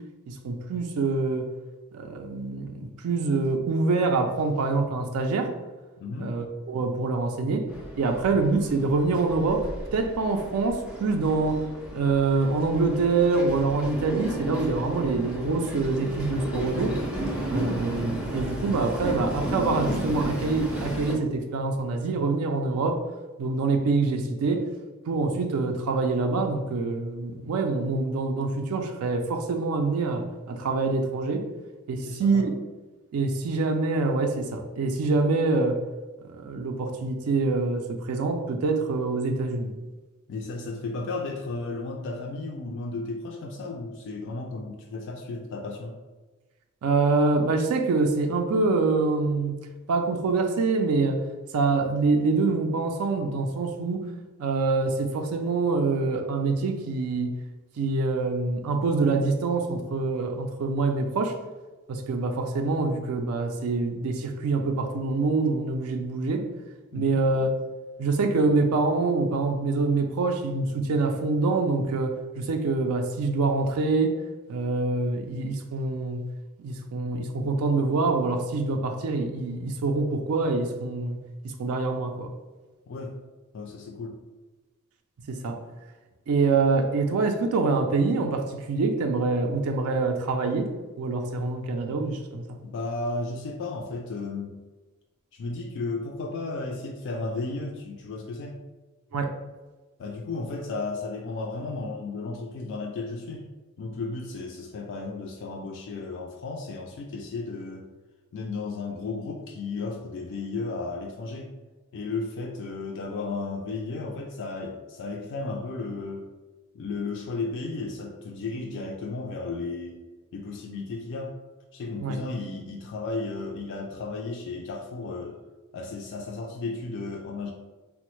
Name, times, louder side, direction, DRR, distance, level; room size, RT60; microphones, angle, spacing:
voice 1, 0.3-1.5 1.9-5.5 6.2-7.7 7.9-11.6 11.9-17.0 17.5-23.0 23.4-24.7 25.1-31.5 31.9-32.5 33.1-35.8 36.3-39.8 46.8-49.6 49.9-51.2 51.5-54.0 54.4-57.3 57.8-61.4 61.9-66.5 66.9-67.5 68.0-74.2 74.5-76.2 76.6-81.2 81.4-82.3 85.3-85.6 86.3-92.4 99.1-99.3 122.0-122.2, right 3 dB, 75° right, 4 dB, 0.3 m, -25 dB
voice 2, 6.0-6.4 32.0-32.5 40.3-46.0 66.9-67.2 82.9-83.1 83.5-84.2 92.6-94.6 95.3-98.6 100.0-103.5 103.8-107.9 108.3-111.5 111.9-116.3 116.7-120.0 120.3-121.3 121.7-125.4 125.7-127.5, left 3 dB, 55° left, 0 dB, 0.3 m, -34 dB
Train, 7.7-21.1, right 1 dB, 5° right, 0.5 m, -33 dB
3.4 x 2.0 x 3.0 m, 1.2 s
head